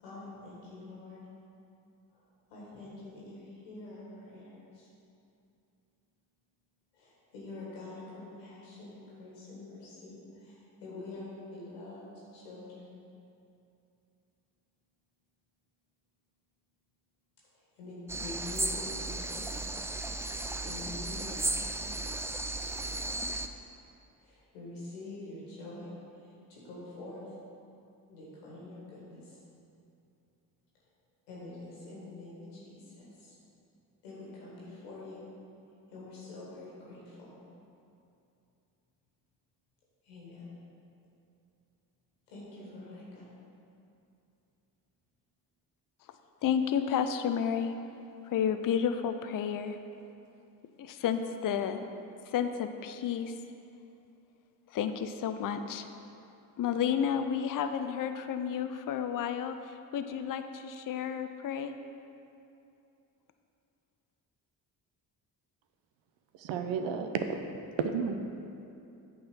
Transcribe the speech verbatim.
Oh, I thank you, Lord. I thank you that you hear our prayers, that you are a God of compassion and grace and mercy, that we are beloved children, and that you we receive your joy to go forth and declare your goodness. And it is in the name of Jesus that we come before you, and we're so very grateful. Amen. Thank you, Veronica. Thank you, Pastor Mary, for your beautiful prayer. Sense the sense of peace. Thank you so much. Melina, we haven't heard from you for a while. Would you like to share or pray? Sorry, the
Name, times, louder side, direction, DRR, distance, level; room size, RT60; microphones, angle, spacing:
voice 1, 0.0-1.2 2.1-4.9 6.9-13.0 17.5-19.7 20.6-22.4 24.2-27.4 28.1-29.4 31.3-33.4 34.0-35.3 35.9-37.3 40.0-40.5 42.3-43.3, left 2 dB, 90° left, -6 dB, 2.0 m, -46 dB
sound 1, 18.1-23.5, right 2 dB, 5° right, 0.3 m, -35 dB
voice 2, 46.4-47.7 48.2-49.8 50.8-51.9 52.3-53.3 54.7-55.9 56.6-61.7, left 8 dB, 45° left, 8 dB, 0.6 m, -31 dB
voice 3, 66.3-67.4 67.8-68.2, right 6 dB, 65° right, 7 dB, 0.8 m, -31 dB
8.6 x 4.1 x 6.2 m, 2.7 s
hypercardioid pair, 45°, 48 cm